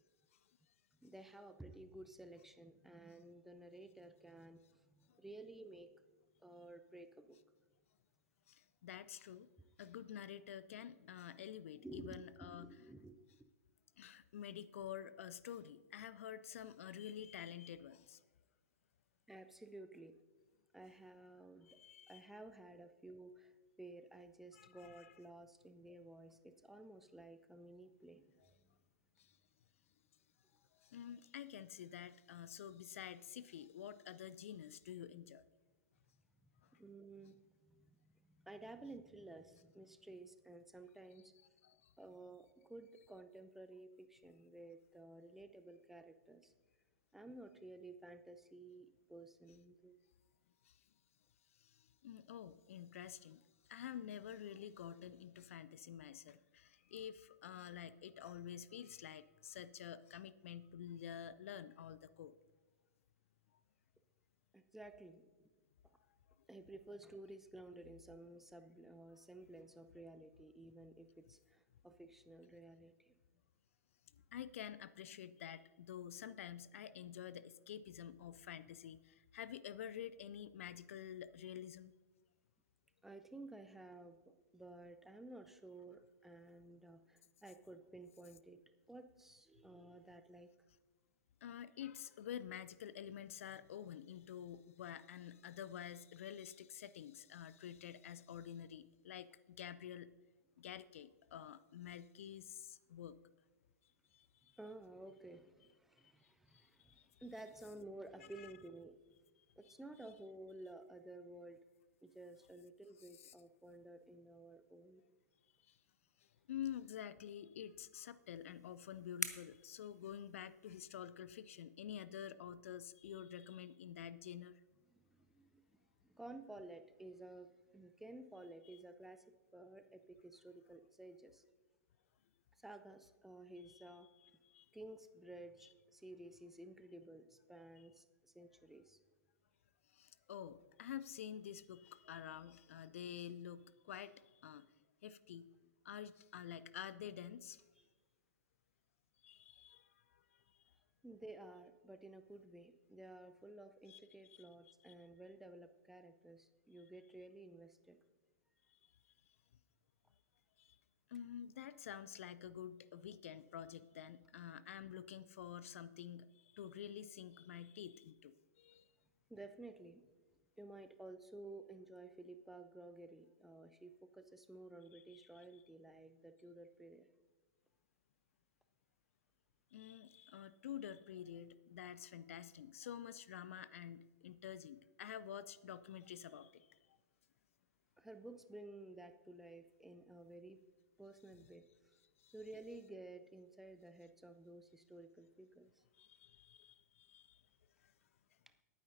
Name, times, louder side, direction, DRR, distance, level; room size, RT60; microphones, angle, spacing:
voice 1, 1.0-5.9 6.4-7.4 11.8-13.5 19.3-20.1 20.7-21.8 22.1-23.5 23.8-28.4 36.7-41.3 42.0-46.5 47.1-50.0 64.5-65.5 66.5-73.1 83.0-88.6 88.9-90.5 104.6-109.0 109.6-111.6 112.0-115.0 124.9-129.2 129.5-131.4 132.6-134.1 134.7-139.0 151.0-158.0 169.3-170.0 170.6-177.1 188.0-190.6 191.0-191.9 192.3-195.7, right 2 dB, 5° right, 8 dB, 0.5 m, -55 dB
voice 2, 8.5-9.5 9.8-12.8 14.0-18.2 21.6-22.3 24.5-25.1 28.4-28.5 29.2-29.4 30.7-35.4 36.6-36.7 41.6-41.9 50.6-50.8 51.5-62.4 66.4-66.5 74.1-81.9 91.4-100.1 100.6-103.2 104.1-104.6 106.0-107.2 108.4-108.5 109.7-109.8 113.1-113.3 115.6-115.8 116.2-124.6 128.7-128.8 133.7-133.8 134.2-134.7 135.6-135.7 139.9-144.7 145.0-145.5 145.8-147.6 149.2-150.6 153.9-154.9 158.7-158.9 160.6-160.8 161.1-168.9 174.9-175.4 179.7-187.0 192.2-192.3 195.9-197.4 197.8-197.9, left 10 dB, 55° left, 17 dB, 0.4 m, -50 dB
sound 1, 118.1-120.8, left 1 dB, 90° left, 0.8 m, -48 dB
20.0 x 9.3 x 2.6 m, 1.3 s
figure-of-eight pair, 105°, 9 cm